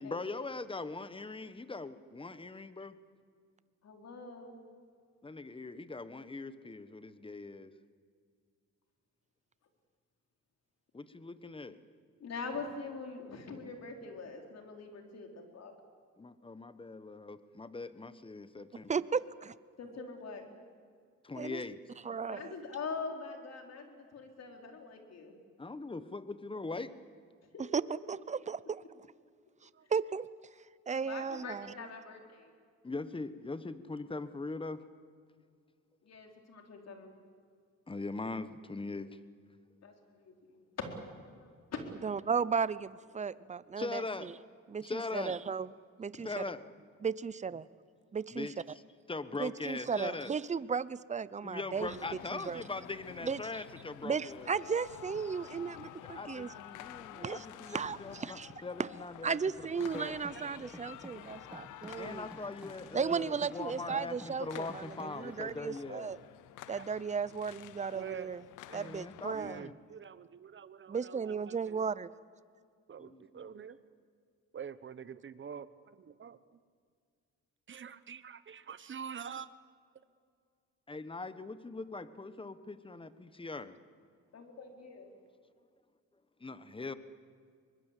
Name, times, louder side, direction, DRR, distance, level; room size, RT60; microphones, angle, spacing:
voice 1, 0.0-2.9 5.2-7.7 10.9-11.8 16.2-18.9 21.2-21.8 25.6-26.9 32.8-34.8 37.9-39.2 43.8-44.3 44.8-45.4 46.2-46.6 48.3-48.8 49.1-50.3 51.4-54.5 56.0-60.2 62.0-66.1 68.7-69.7 73.0-73.5 80.9-83.8 86.4-86.9, left 3 dB, 15° left, 13 dB, 1.3 m, -41 dB
voice 2, 3.8-4.6 12.2-15.7 19.8-20.5 22.2-25.3 27.5-27.8 30.9-32.5 36.0-37.1 39.8-40.6 41.3-41.5 84.3-85.1, left 4 dB, 55° left, 3 dB, 4.3 m, -44 dB
voice 3, 18.9-19.5 21.3-21.6 22.0-22.5 27.6-28.8 29.9-30.3 30.9-31.7 42.0-44.3 44.7-45.7 46.0-46.4 47.0-47.7 48.1-48.5 49.4-52.0 52.3-52.6 53.2-53.4 54.0-56.5 57.1-57.4 57.7-58.5 59.2-62.3 62.9-66.2 66.7-68.4 68.7-69.6 70.9-72.1, right 6 dB, 25° right, 18 dB, 0.7 m, -35 dB
sound 1, 51.7-69.6, left 13 dB, 85° left, 0.9 m, -51 dB
sound 2, 59.5-65.7, equal, 5° right, 1.5 m, -53 dB
voice 4, 67.9-68.3 68.7-68.9 69.3-71.8 72.9-73.8 74.5-75.7 75.9-76.6 77.7-79.5, right 7 dB, 40° right, 14 dB, 1.2 m, -46 dB
23.5 x 20.5 x 8.4 m, 2.1 s
cardioid pair, 90°, 30 cm